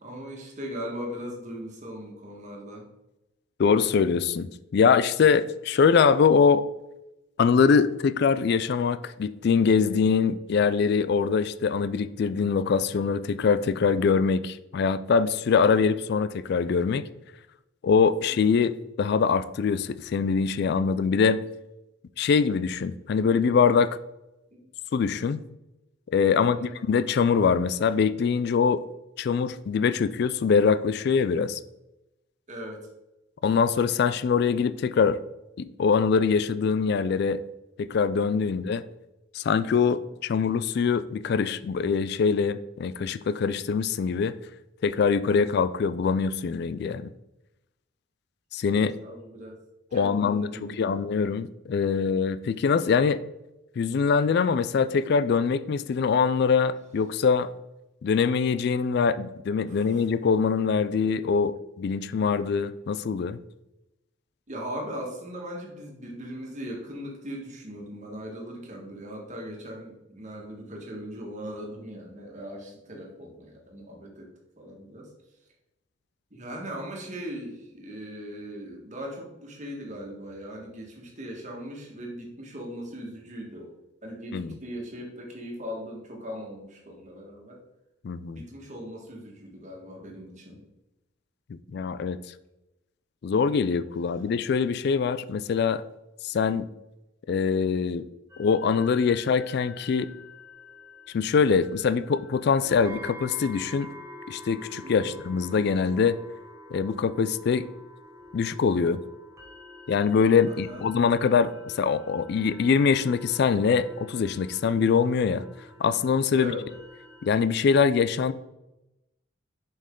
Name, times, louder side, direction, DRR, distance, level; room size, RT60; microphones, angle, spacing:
voice 1, 0.0-2.9 15.5-15.7 18.3-18.7 26.3-26.7 32.5-32.9 38.4-38.8 49.0-49.5 49.9-51.0 59.7-60.0 64.5-75.1 76.3-83.7 84.0-87.6 88.3-90.6 104.8-105.2 110.4-110.8 116.3-116.7, equal, 35° right, 0 dB, 1.7 m, -39 dB
voice 2, 3.6-6.6 7.4-17.0 17.8-21.4 22.2-24.0 24.9-25.4 26.1-28.8 29.2-31.6 33.4-35.2 35.6-37.4 37.8-38.8 39.3-44.3 44.8-47.1 48.5-48.9 49.9-53.2 53.8-57.5 58.0-63.4 84.3-84.5 88.0-88.4 91.5-92.2 93.2-95.8 96.2-96.7 97.3-98.1 98.4-100.1 101.1-103.9 104.3-106.2 106.7-107.7 108.3-109.0 109.9-115.4 115.8-116.5 117.2-118.3, left 5 dB, 55° left, 14 dB, 0.3 m, -23 dB
sound 1, 98.3-117.4, left 1 dB, 15° right, 1.3 m, -47 dB
7.2 x 5.4 x 3.7 m, 0.93 s
head